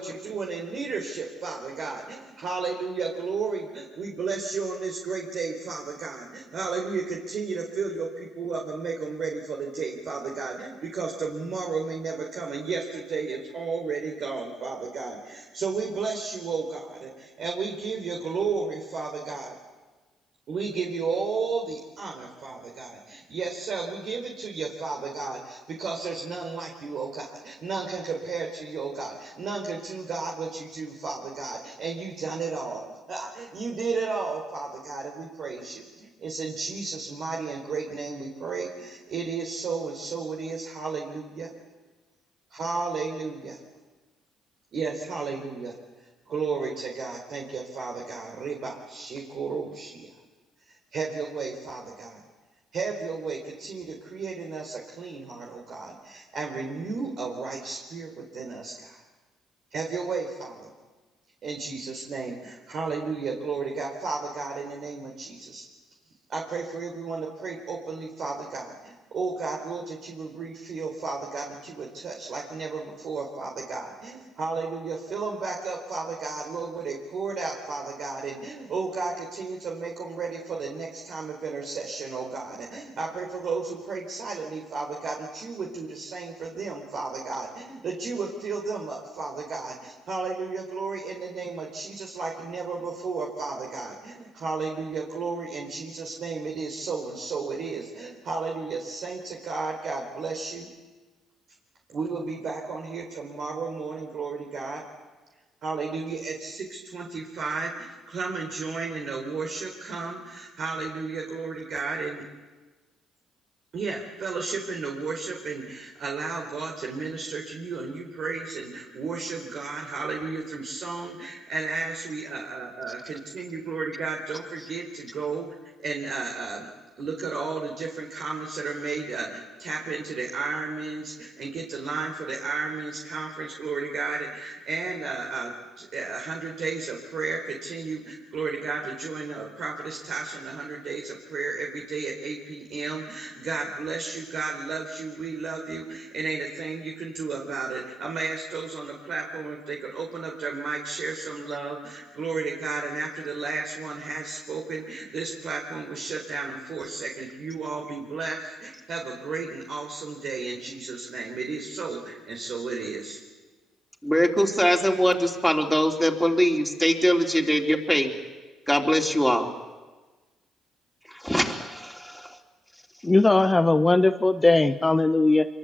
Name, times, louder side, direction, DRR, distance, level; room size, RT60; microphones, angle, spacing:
voice 1, 0.0-19.5 20.5-41.5 42.5-43.6 44.7-45.7 46.3-50.1 50.9-52.2 52.7-59.0 59.7-60.7 61.4-65.6 66.3-100.7 101.9-104.8 105.6-112.2 113.7-125.5 125.8-126.7 127.0-163.2, right 4 dB, 60° right, 0 dB, 4.1 m, -33 dB
voice 2, 164.0-168.1 168.7-169.5 171.1-172.4, equal, ahead, 2 dB, 3.5 m, -23 dB
voice 3, 173.0-175.5, left 2 dB, 20° left, 11 dB, 1.1 m, -19 dB
24.5 x 23.0 x 8.6 m, 1.3 s
supercardioid pair, 80°, 0 cm